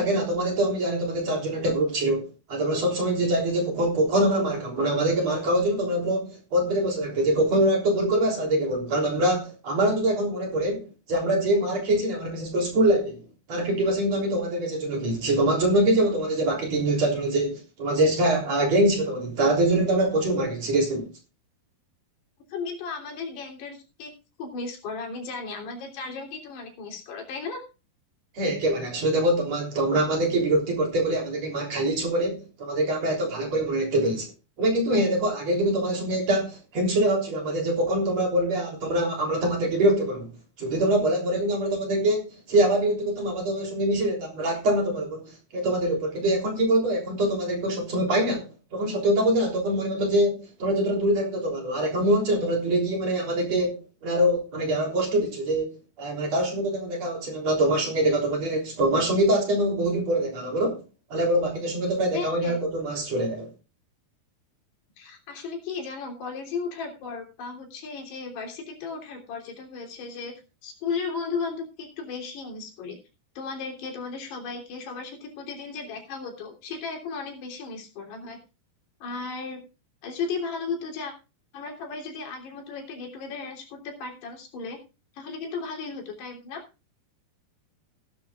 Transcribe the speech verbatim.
থাকে না, তোমাদের তো আমি জানি তোমাদের চারজন একটা গ্রুপ ছিল, আর তোমরা সবসময় যে চাইতে যে কখন কখন আমরা মার খাবো, মানে আমাদেরকে মার খাওয়ার জন্য তোমরা পুরো পথ বেড়ে বসে থাকতে যে কখন আমরা একটা ভুল করবে আর স্যারদেরকে বলবো। কারণ আমরা আমার অন্তত এখন মনে করে যে আমরা যে মার খেয়েছি না, আমরা বিশেষ করে স্কুল লাইফে, তার ফিফটি পার্সেন্ট কিন্তু আমি তোমাদের বেঁচের জন্য খেয়েছি, তোমার জন্য খেয়েছি এবং তোমাদের যে বাকি তিনজন চারজন যে তোমার যে গ্যাং ছিল তোমাদের, তাদের জন্য আমরা প্রচুর মার খেয়েছি সিরিয়াসলি। এখন কিন্তু আমাদের গ্যাংটাকে খুব মিস করো, আমি জানি আমাদের চারজনকেই তুমি অনেক মিস করো, তাই না? হ্যাঁ একেবারে। আসলে দেখো তোমার তোমরা আমাদেরকে বিরক্তি করতে বলে, আমাদেরকে মার খাইয়েছো বলে তোমাদেরকে আমরা এত ভালো করে মনে রাখতে পেরেছি। তুমি কিন্তু হ্যাঁ দেখো আগে কিন্তু তোমাদের সঙ্গে একটা হিংসুলে ভাব ছিল আমাদের, যে কখন তোমরা বলবে আর তোমরা আমরা তোমাদেরকে বিরক্ত করবো। যদি তোমরা বলার পরে কিন্তু আমরা তোমাদেরকে সেই আবার বিরক্তি করতাম, আবার তোমাদের সঙ্গে মিশে যেতাম, রাখতাম না তোমাদের উপর তোমাদের উপর। কিন্তু এখন কি বলতো, এখন তো তোমাদেরকে সবসময় পাই না, তখন সত্যতা বলতে না, তখন মনে হতো যে তোমরা যতটা দূরে থাকতো তত ভালো। আর এখন মনে হচ্ছে তোমরা দূরে গিয়ে মানে আমাদেরকে মানে আরো মানে আরো কষ্ট দিচ্ছ, যে মানে কারোর সঙ্গে তো তেমন দেখা হচ্ছে না, তোমার সঙ্গে দেখা, তোমাদের তোমার সঙ্গে তো আজকে আমার বহুদিন পরে দেখা হলো, তাহলে বলো বাকিদের সঙ্গে তো প্রায় দেখা হয়নি, আর কত মাস চলে গেল। আসলে কি জানো, কলেজে ওঠার পর বা হচ্ছে এই যে ভার্সিটিতে ওঠার পর যেটা হয়েছে যে স্কুলের বন্ধু বান্ধবকে একটু বেশি মিস করি। তোমাদেরকে, তোমাদের সবাইকে, সবার সাথে প্রতিদিন যে দেখা হতো সেটা এখন অনেক বেশি মিস করা হয়। আর যদি ভালো হতো যে আমরা সবাই যদি আগের মতো একটা গেট টুগেদার অ্যারেঞ্জ করতে পারতাম স্কুলে, তাহলে কিন্তু ভালোই হতো, তাই না?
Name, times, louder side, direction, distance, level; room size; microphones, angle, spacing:
voice 1, 0.0-13.2 13.5-21.1 28.3-34.3 34.6-40.3 40.6-55.7 56.0-60.8 61.1-63.5, right 1 dB, 45° right, 4.4 m, -24 dB
voice 2, 22.5-24.1 24.4-27.6 62.1-62.6 65.0-70.4 70.6-73.0 73.4-78.4 79.0-79.6 80.0-81.1 81.5-84.8 85.1-86.6, left 4 dB, 90° left, 5.4 m, -35 dB
16.0 x 13.0 x 2.5 m
omnidirectional pair, 4.6 m